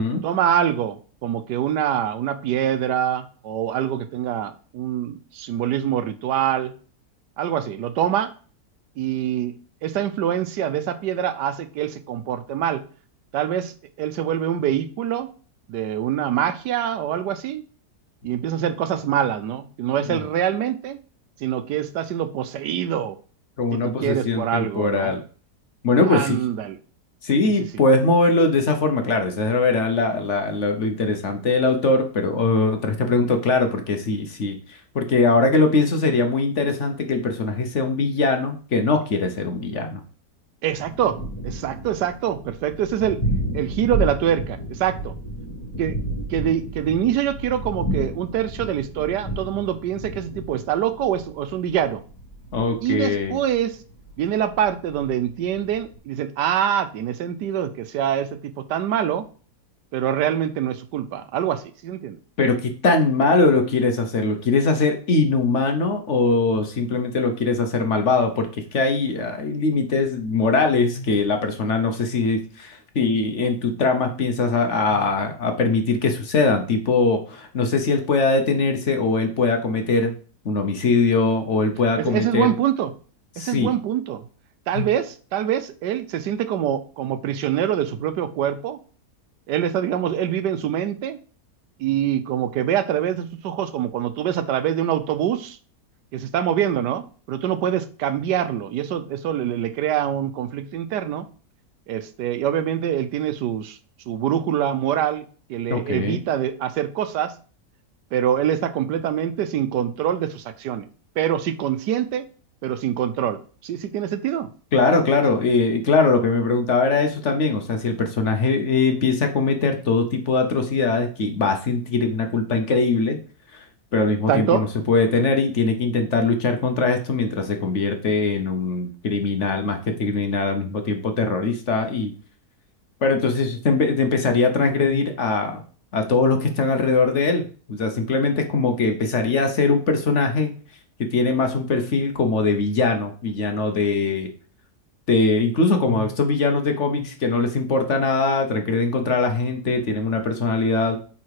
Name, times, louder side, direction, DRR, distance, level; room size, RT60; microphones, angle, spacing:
voice 1, 0.2-6.7 7.4-8.3 9.0-9.5 9.8-12.8 13.3-15.3 15.7-17.6 18.2-21.0 21.4-23.2 23.7-25.2 26.1-26.8 27.6-27.7 40.6-41.2 41.4-43.2 43.5-45.1 45.8-46.0 46.3-52.0 52.8-53.8 54.2-59.2 59.9-62.2 82.0-82.9 83.4-84.3 84.7-88.8 89.5-91.2 91.8-95.6 96.1-101.3 101.9-103.8 104.1-105.2 105.5-107.3 108.1-110.9 111.2-112.3 112.6-114.5 124.3-124.6, right 10 dB, 85° right, 11 dB, 1.3 m, -24 dB
voice 2, 23.6-25.2 25.8-26.4 27.2-40.0 52.5-53.4 62.4-80.1 80.4-82.5 83.4-83.7 84.7-84.9 105.7-106.2 114.7-123.2 123.5-123.6 123.9-132.1 133.0-135.6 135.9-140.5 141.0-144.3 145.1-151.0, left 3 dB, 50° left, 6 dB, 1.1 m, -21 dB
Thunder, 40.7-56.0, right 1 dB, 25° left, 3.5 m, -31 dB
8.6 x 3.8 x 4.8 m, 0.39 s
omnidirectional pair, 1.8 m